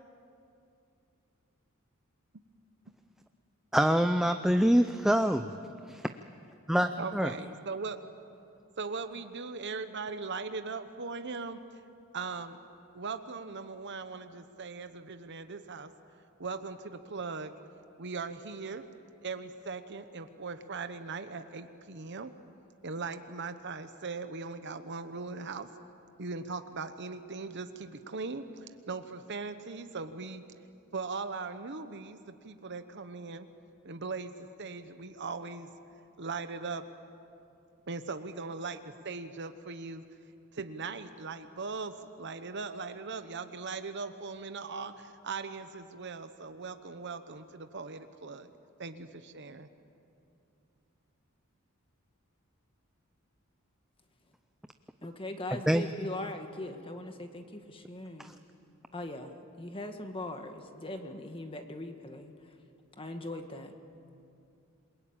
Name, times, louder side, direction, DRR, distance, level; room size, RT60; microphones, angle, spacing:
voice 1, 3.7-5.5 5.9-6.0 6.7-7.3 55.7-55.8 58.2-58.3, equal, ahead, 8 dB, 0.5 m, -25 dB
voice 2, 7.0-8.0 8.8-11.8 12.1-12.6 12.9-15.9 16.4-17.5 18.0-18.8 19.2-22.3 22.8-25.7 26.2-30.4 30.9-33.5 33.8-35.7 36.2-36.9 37.9-40.0 40.5-48.5 48.8-49.7, right 4 dB, 55° right, 9 dB, 1.0 m, -39 dB
voice 3, 55.0-58.3 58.9-62.3 63.0-63.7, left 1 dB, 25° left, 6 dB, 1.7 m, -40 dB
28.0 x 22.0 x 8.8 m, 2.6 s
head